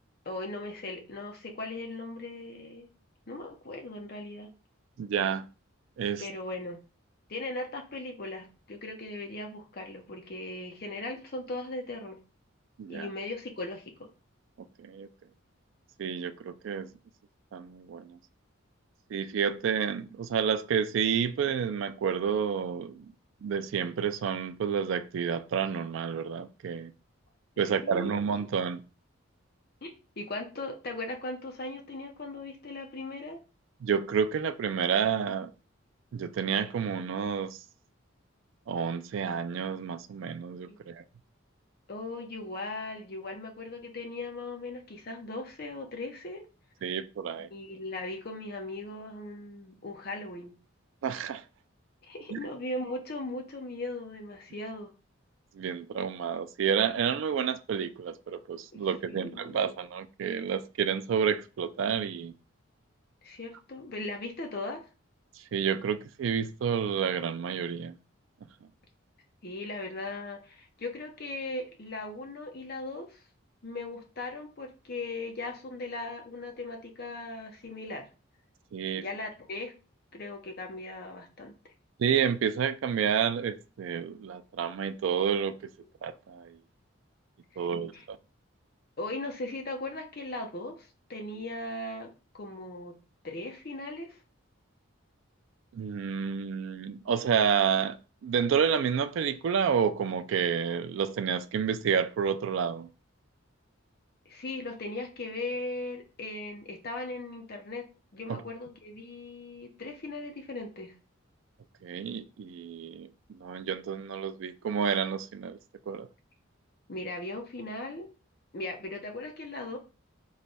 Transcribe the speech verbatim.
Hoy no me sé, no sé cuál es el nombre, no me acuerdo en realidad. Ya. Es, Pero bueno, tienen hartas películas. Yo creo que deberías buscarlo porque en general son todas de terror y ya. medio psicológico. Ok, ok. Sí, yo creo que es- es- están muy buenas. Sí, fíjate, o sea, las que sí, pues me acuerdo de siempre son pues las de actividad paranormal, ¿verdad? Que pues sacaron un montón. ¿Y cuánto, te acuerdas cuántos años tenías cuando viste la primera? Yo creo que la primera, yo tenía como unos once años más o menos, yo creo. Oh, yo igual, yo igual me acuerdo que tenía más o menos quizás doce o trece Sí, por ahí. y la vi con mis amigos un, un Halloween. Y nos dio mucho, mucho miedo, demasiado. Bien traumado. Sí, era, eran muy buenas películas, pero pues lo que Sí, siempre pasa, ¿no? Que las quieren sobreexplotar y ¿cierto? ¿Pero las viste todas? sí, yo creo que sí he visto la gran mayoría. Ajá. Sí, la verdad, yo creo que la uno y la dos me gustaron porque ya son de la, una temática similar. Sí, Ya la tres creo que cambia bastante. sí, empieza a cambiar este, la trama y todo de lo que se trata y, y todo esto. Hoy no sé si te acuerdas que la dos tenía como tres finales. Mm, o sea, ¿dentro de la misma película o como que los tenías que investigar por otro lado? Sí, los tenías que ver, en, estaban en internet. Yo me Ok, acuerdo que vi tres finales diferentes. ok, y no, yo entonces no los vi. ¿Cómo eran los finales? ¿Te acuerdas? Mira, había un final, mira, pero ¿te acuerdas que en la dos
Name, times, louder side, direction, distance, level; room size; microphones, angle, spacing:
voice 1, 0.3-2.9 3.3-4.5 6.2-6.8 7.3-12.2 12.9-14.1 27.6-28.2 29.8-33.4 40.7-40.8 41.9-46.4 47.4-50.6 52.1-54.9 58.7-59.7 63.2-64.8 69.4-73.2 73.6-78.1 79.0-79.7 80.1-81.6 87.6-88.0 89.0-92.9 93.2-94.2 104.3-107.8 108.1-110.9 116.9-118.1 118.5-119.8, left 2 dB, 45° left, 0.7 m, -38 dB
voice 2, 5.0-5.5 6.0-6.2 12.8-13.1 14.8-15.1 16.0-16.9 17.5-18.2 19.1-23.1 23.4-26.9 27.6-28.8 33.8-35.5 36.1-37.6 38.7-41.0 46.8-47.5 51.0-51.4 52.3-52.4 55.6-62.3 65.5-67.9 78.7-79.0 82.0-85.6 86.0-86.6 87.6-88.2 95.7-98.0 98.2-102.9 108.3-108.4 111.8-115.6 115.9-116.1, right 7 dB, 70° right, 0.3 m, -29 dB
3.2 x 2.2 x 4.0 m
head